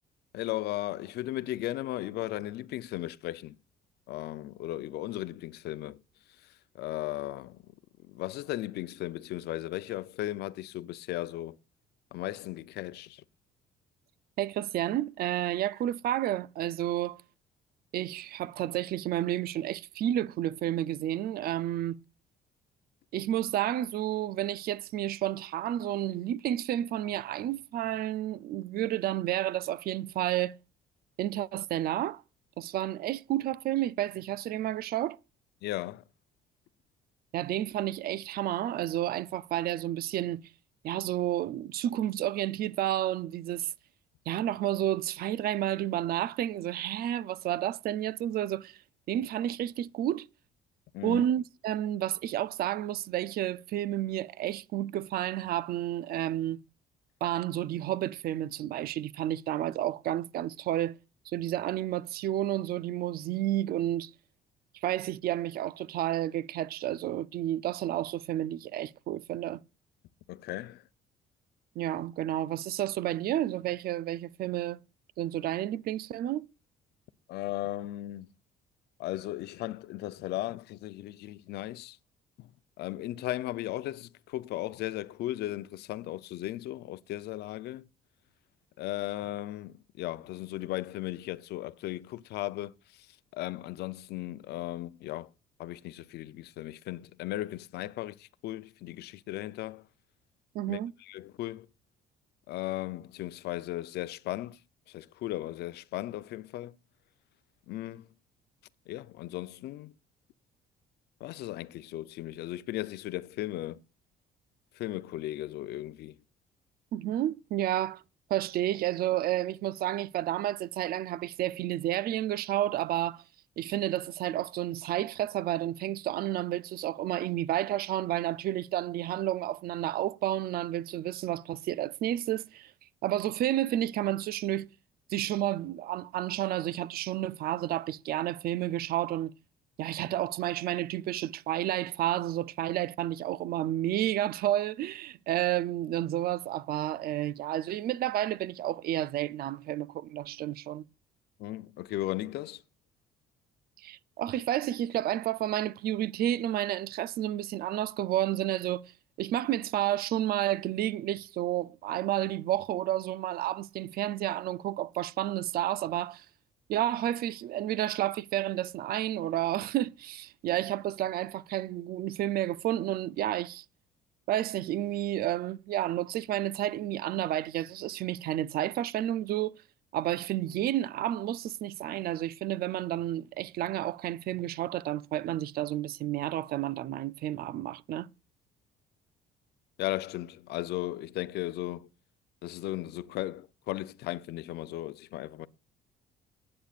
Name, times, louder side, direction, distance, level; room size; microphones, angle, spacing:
voice 1, 0.3-3.6 4.1-6.0 6.7-7.7 8.0-11.6 12.1-13.2 35.6-36.0 50.9-51.2 70.3-70.8 77.3-78.3 79.0-82.0 82.4-82.5 82.8-87.9 88.8-93.1 93.3-95.3 95.6-99.8 100.7-101.7 102.5-104.6 104.9-106.7 107.7-108.1 108.9-109.9 111.2-113.8 114.7-116.2 151.4-152.6 189.8-191.9 192.4-195.5, left 15 dB, 75° left, 0.7 m, -36 dB
voice 2, 14.4-17.2 17.9-22.0 23.1-30.5 31.2-32.2 32.6-35.2 37.3-40.4 40.8-43.7 44.3-48.8 49.1-50.3 51.0-56.6 57.2-61.0 61.3-64.1 64.8-69.6 71.8-74.8 75.2-76.5 100.5-100.9 116.9-118.0 118.3-123.2 123.6-132.7 133.0-134.7 135.1-139.3 139.8-150.8 153.8-158.9 159.2-166.2 166.7-173.6 174.3-179.6 179.9-188.1, right 13 dB, 65° right, 0.5 m, -31 dB
18.5 x 8.7 x 2.5 m
cardioid pair, 110°, 17 cm